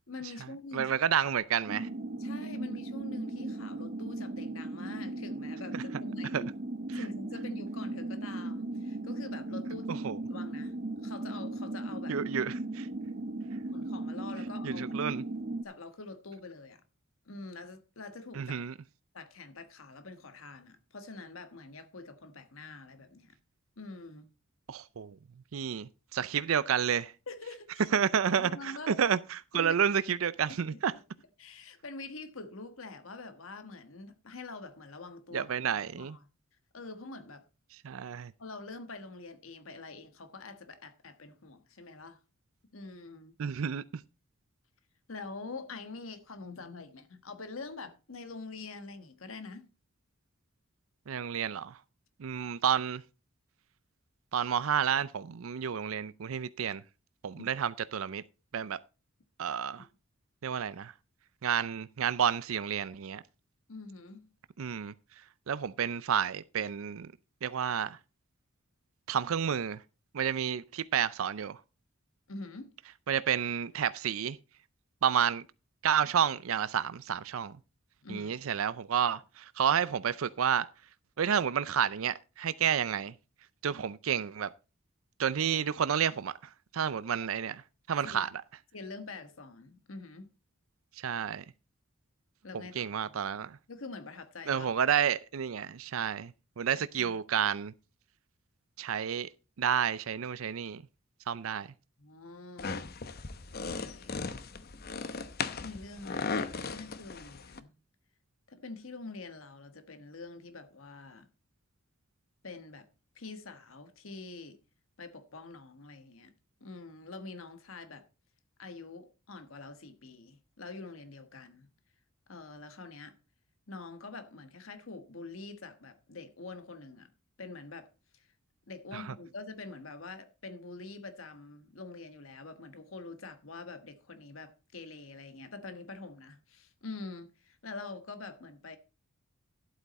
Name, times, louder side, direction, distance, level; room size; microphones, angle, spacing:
voice 1, 0.0-0.9 2.2-6.5 6.9-10.0 10.3-10.8 11.0-12.3 13.7-15.0 15.6-16.8 17.3-18.6 19.1-23.4 23.8-24.3 27.3-27.9 28.4-29.0 29.5-29.8 30.5-30.6 30.9-31.0 31.4-35.5 36.0-36.3 36.7-37.4 38.4-42.2 42.7-43.3 45.1-49.6 57.4-57.5 59.8-59.9 63.7-64.3 72.3-72.7 78.0-78.3 88.0-88.2 88.7-90.3 92.4-93.2 93.7-94.7 96.7-97.2 102.0-102.9 103.5-104.2 105.6-107.7 108.5-111.3 112.4-112.9 113.1-114.6 115.0-116.3 116.6-118.0 118.6-121.7 122.3-123.1 123.7-127.1 127.4-127.9 128.1-128.3 128.7-138.8, left 3 dB, 85° left, 1.3 m, -45 dB
voice 2, 0.7-1.9 6.3-6.4 10.0-10.2 12.1-12.9 14.6-15.2 18.3-18.7 24.7-25.2 25.5-27.1 27.9-30.9 35.3-36.2 37.8-38.3 43.4-43.8 51.1-51.8 52.2-53.0 54.3-56.8 57.2-58.2 58.5-58.8 59.4-59.9 60.4-60.9 61.4-63.2 64.6-64.9 65.5-67.1 67.4-68.0 69.1-69.8 70.1-71.6 73.1-74.4 75.0-75.4 75.8-77.6 78.1-80.7 81.2-83.1 83.6-84.5 85.2-86.3 86.7-87.6 87.9-88.3 91.0-91.4 92.8-93.6 94.5-97.7 98.8-99.3 99.6-100.8 101.3-101.7 128.9-129.0, right 8 dB, 90° right, 0.5 m, -30 dB
sound 1, 1.7-15.6, right 2 dB, 45° right, 0.7 m, -37 dB
sound 2, 102.6-107.6, left 4 dB, 50° left, 0.8 m, -37 dB
11.5 x 8.2 x 4.1 m
head